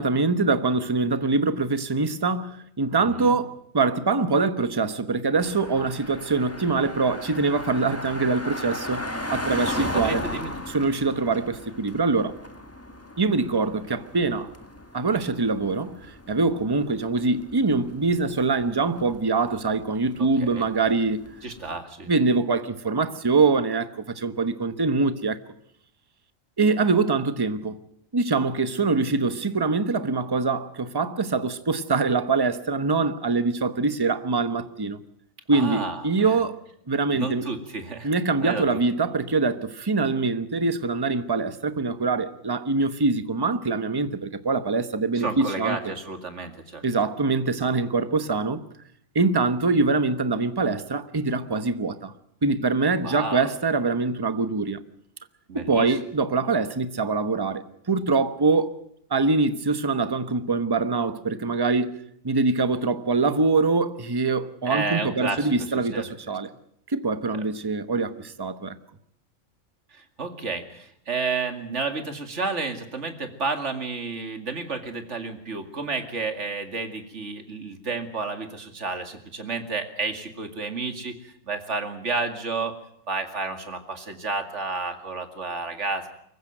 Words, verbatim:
Fortunatamente da quando sono diventato un libero professionista, intanto guarda ti parlo un po' del processo, perché adesso ho una situazione ottimale, però ci tenevo a parlarti anche del processo attraverso il Assolutamente, quale dimmi tutto. sono riuscito a trovare questo equilibrio. Allora, io mi ricordo che appena avevo lasciato il lavoro e avevo comunque, diciamo così, il mio business online già un po' avviato, sai, con YouTube, Okay, magari ci sta, sì. vendevo qualche informazione, ecco, facevo un po' di contenuti, ecco. E avevo tanto tempo. Diciamo che sono riuscito sicuramente la prima cosa che ho fatto è stato spostare la palestra non alle diciotto di sera, ma al mattino. Quindi Ah, io veramente non m tutti, mi è non è cambiato da la tutti. vita perché ho detto: "Finalmente riesco ad andare in palestra e quindi a curare la il mio fisico, ma anche la mia mente", perché poi la palestra ha dei Son benefici collegati anche assolutamente, certo. esatto, mente sana in corpo sano, e intanto io veramente andavo in palestra ed era quasi vuota. Quindi per me già Wow, questa era veramente una goduria. E poi benissimo. dopo la palestra iniziavo a lavorare. Purtroppo all'inizio sono andato anche un po' in burnout, perché magari mi dedicavo troppo al lavoro e ho anche un È po' un perso di classico, vista la vita succede questo. sociale, che poi però Certo. invece ho riacquistato, ecco. Okay, ehm, nella vita sociale esattamente parlami dammi qualche dettaglio in più. Com'è che, ehm, dedichi il il tempo alla vita sociale? Semplicemente esci coi tuoi amici, vai a fare un viaggio, vai a fare, non so, una passeggiata con la tua ragazza?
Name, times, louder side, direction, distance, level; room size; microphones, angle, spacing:
voice 1, 0.0-10.2 10.7-12.4 13.2-14.5 14.9-16.0 16.3-21.2 22.1-25.4 26.6-27.8 28.1-35.0 35.5-36.6 36.9-37.5 38.0-45.8 46.8-48.6 49.1-52.1 52.4-54.8 55.5-58.7 59.1-66.5 66.9-68.7, right 3 dB, 20° right, 1.0 m, -24 dB
voice 2, 3.0-3.3 9.6-10.5 20.2-20.6 21.4-22.1 35.5-36.4 37.1-38.1 38.4-38.8 45.1-46.8 53.0-53.5 55.5-56.0 64.6-66.1 67.3-67.4 69.9-82.7 83.1-86.1, right 4 dB, 60° right, 2.5 m, -31 dB
sound 1, 5.4-21.8, left 1 dB, 10° left, 1.8 m, -36 dB
24.5 x 15.0 x 9.0 m
omnidirectional pair, 1.4 m